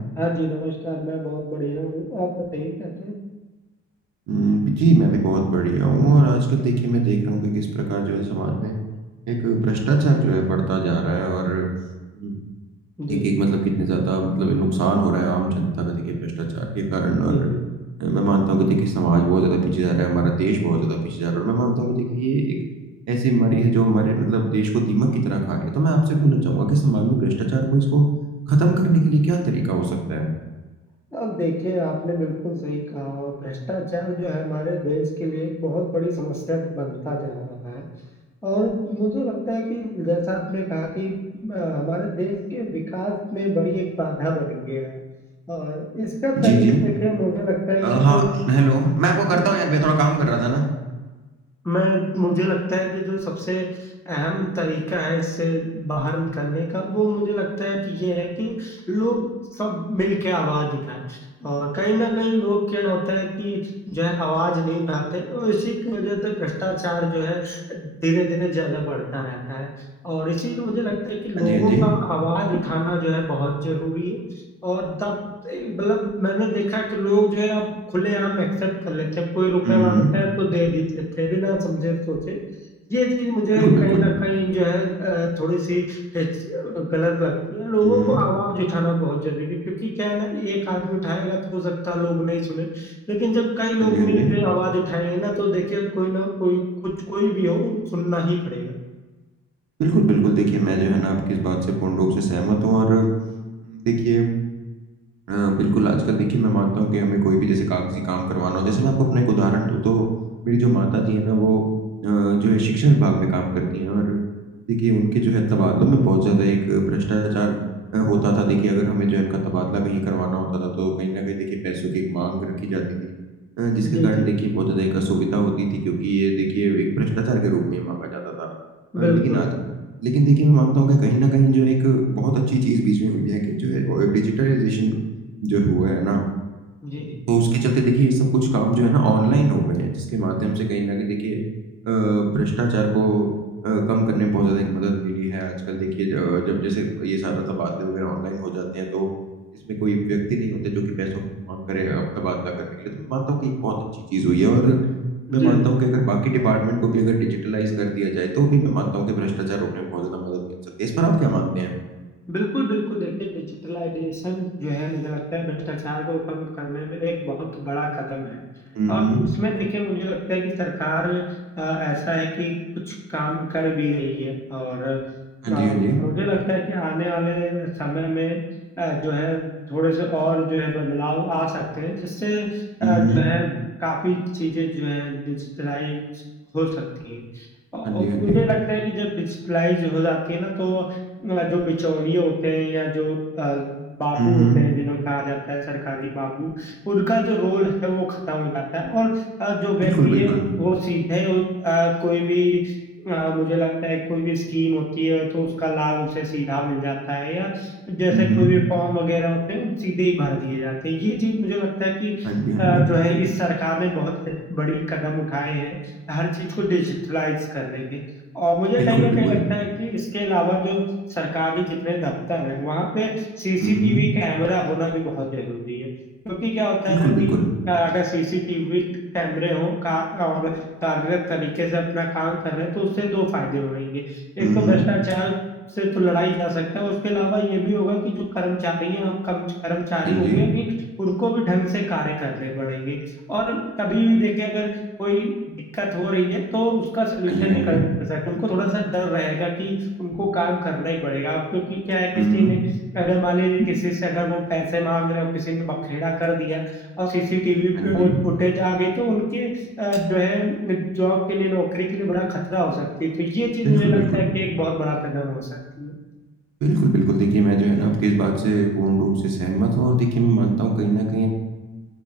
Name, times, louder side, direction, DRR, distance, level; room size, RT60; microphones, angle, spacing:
voice 1, 0.2-3.2 13.0-13.2 17.1-17.6 31.1-37.9 38.4-45.0 45.5-48.3 49.3-49.4 51.6-63.6 63.9-69.7 70.0-74.2 74.6-82.4 82.9-98.7 123.8-124.3 128.9-129.5 136.8-137.2 155.3-155.6 162.3-168.4 168.9-171.2 171.6-172.5 172.9-175.0 175.5-178.4 178.8-179.4 179.7-183.5 183.8-186.2 186.5-187.5 187.7-212.3 212.6-215.8 216.1-218.0 218.3-220.8 221.1-225.9 226.2-228.8 229.1-235.4 235.7-240.7 241.0-243.0 243.3-244.7 245.0-252.6 252.9-265.5 265.8-265.9, equal, 10° left, -2 dB, 0.5 m, -24 dB
voice 2, 4.3-8.8 9.3-11.7 12.1-12.4 13.2-17.5 18.0-22.5 23.1-28.1 28.5-30.3 46.4-46.8 47.8-50.7 71.4-71.9 79.6-80.1 83.5-84.1 87.8-88.2 93.8-94.3 99.8-103.1 103.6-104.3 105.3-110.1 110.4-111.7 112.0-114.2 114.7-117.6 117.9-123.1 123.6-128.5 129.0-129.5 130.0-135.0 135.4-136.2 137.3-141.4 141.9-143.3 143.6-149.1 149.6-153.7 154.1-154.8 155.2-160.4 160.8-161.7 168.7-169.2 175.4-176.0 182.8-183.3 187.8-188.4 194.1-194.6 199.8-200.4 208.1-208.5 212.2-212.9 218.8-219.4 223.6-224.0 226.9-227.5 234.4-234.9 240.0-240.4 247.3-247.8 252.1-252.6 257.8-258.2 263.6-264.3 266.6-271.3, right 3 dB, 65° right, 1 dB, 0.6 m, -20 dB
3.7 x 2.0 x 2.5 m, 1.2 s
cardioid pair, 90°, 30 cm